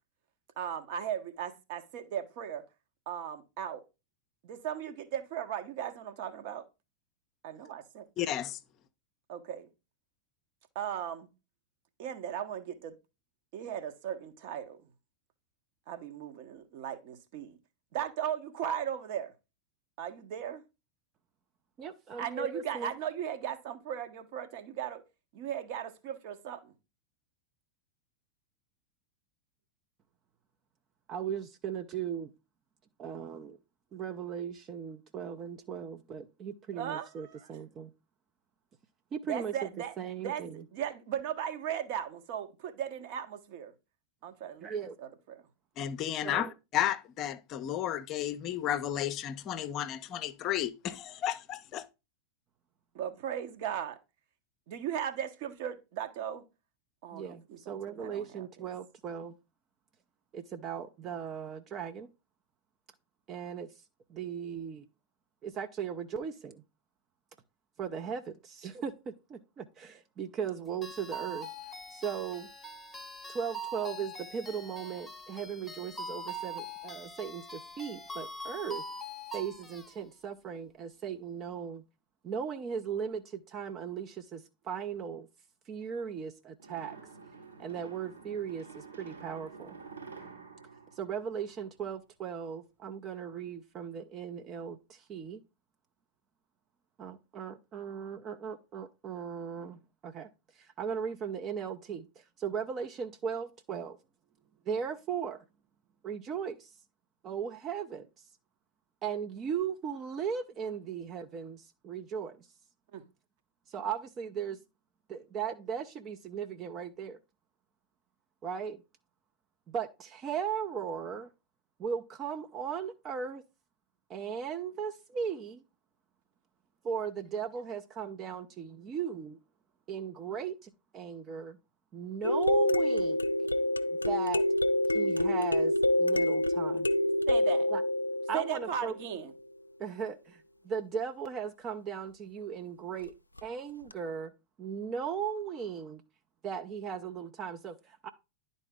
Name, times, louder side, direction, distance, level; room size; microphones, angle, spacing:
voice 1, 0.6-2.6 3.1-3.8 4.4-6.7 7.4-8.3 9.3-9.7 10.7-11.3 12.0-13.0 13.5-14.8 15.9-17.6 17.9-19.3 20.0-20.6 22.2-25.0 25.3-26.7 36.7-37.5 39.3-39.9 40.2-43.7 44.2-44.7 45.0-45.4 52.9-54.0 54.7-56.4 57.0-58.7 112.9-113.0 137.3-137.7 138.3-139.3, right 9 dB, 50° right, 1.0 m, -37 dB
voice 2, 8.2-8.6 45.8-51.8, left 11 dB, 35° left, 0.6 m, -33 dB
voice 3, 21.8-22.9 31.1-32.3 33.0-33.6 33.9-37.9 39.1-39.5 40.0-40.6 44.6-45.0 46.2-46.5 57.1-59.3 60.3-62.1 63.3-63.7 64.1-64.8 65.4-66.6 67.8-71.5 71.9-72.5 73.3-78.8 79.3-81.8 82.2-85.3 85.7-87.0 87.6-89.8 91.0-95.4 97.0-100.3 100.6-104.0 104.7-105.4 106.0-106.7 107.2-108.1 109.0-112.4 113.7-114.6 115.1-117.2 118.4-118.8 119.7-121.3 121.8-123.4 124.1-125.6 126.8-129.4 129.9-131.6 131.9-133.2 134.0-134.4 134.9-135.7 136.0-136.9 137.7-137.8 138.3-138.9 139.8-143.1 143.4-144.3 144.6-146.0 146.4-148.1, right 7 dB, 30° right, 0.6 m, -37 dB
sound 1, 70.8-79.9, right 1 dB, 5° left, 1.0 m, -43 dB
sound 2, 86.6-91.9, right 5 dB, 75° right, 2.4 m, -49 dB
sound 3, 132.2-139.1 143.4-143.5 143.9-144.0, left 1 dB, 80° left, 0.4 m, -27 dB
10.5 x 4.1 x 3.6 m
figure-of-eight pair, 90°, 0 cm